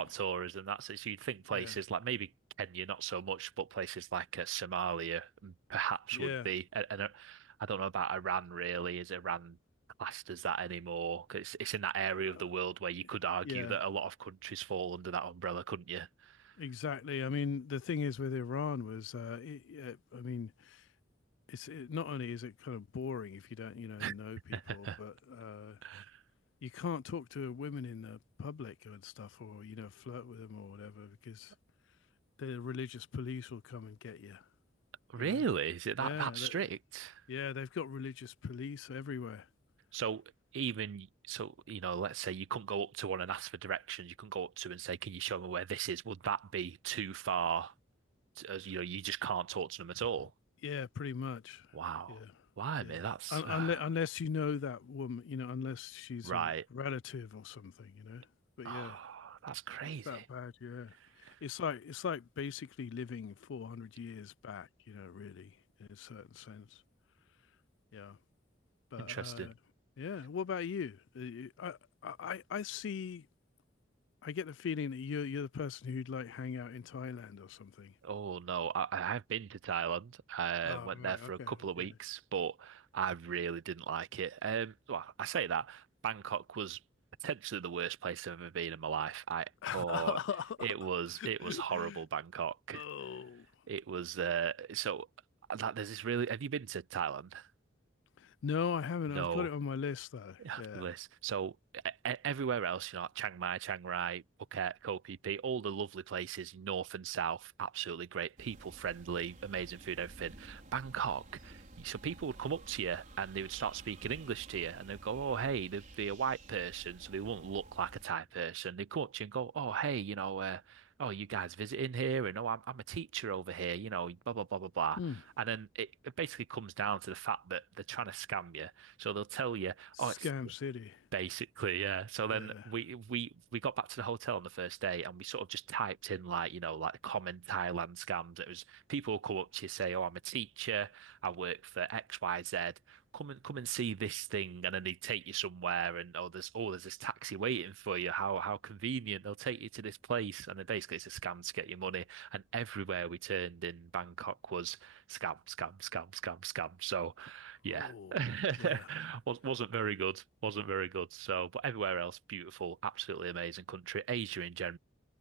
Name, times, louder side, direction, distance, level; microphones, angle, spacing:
voice 1, 0.0-2.3 2.6-9.6 10.0-16.5 24.0-24.1 24.5-25.0 25.8-26.2 35.1-37.2 39.9-40.2 40.5-47.7 48.4-50.3 51.7-52.2 52.6-53.8 56.2-56.7 58.6-60.3 61.2-61.4 69.0-69.5 78.0-86.8 87.2-90.2 90.6-92.8 93.7-95.1 95.5-97.5 99.1-99.5 100.4-104.2 104.5-130.3 131.1-164.8, right 7 dB, 75° right, 0.4 m, -37 dB
voice 2, 6.1-6.5 12.2-12.4 13.4-13.8 16.6-20.8 21.5-25.8 26.6-31.5 32.4-34.4 35.2-35.4 36.0-36.6 37.3-39.5 50.6-51.7 52.1-52.3 52.8-53.0 53.3-58.3 58.6-59.0 60.1-60.9 61.4-65.5 65.8-66.7 67.9-68.2 68.9-69.5 70.0-73.2 74.2-77.9 80.6-81.5 81.8-81.9 89.6-90.7 91.2-92.0 92.7-93.5 98.2-100.9 125.0-125.2 130.1-131.0 132.3-132.6 157.7-158.2 158.6-158.7, left 6 dB, 70° left, 0.4 m, -40 dB
sound 1, 108.4-118.0, right 2 dB, 45° right, 4.8 m, -54 dB
head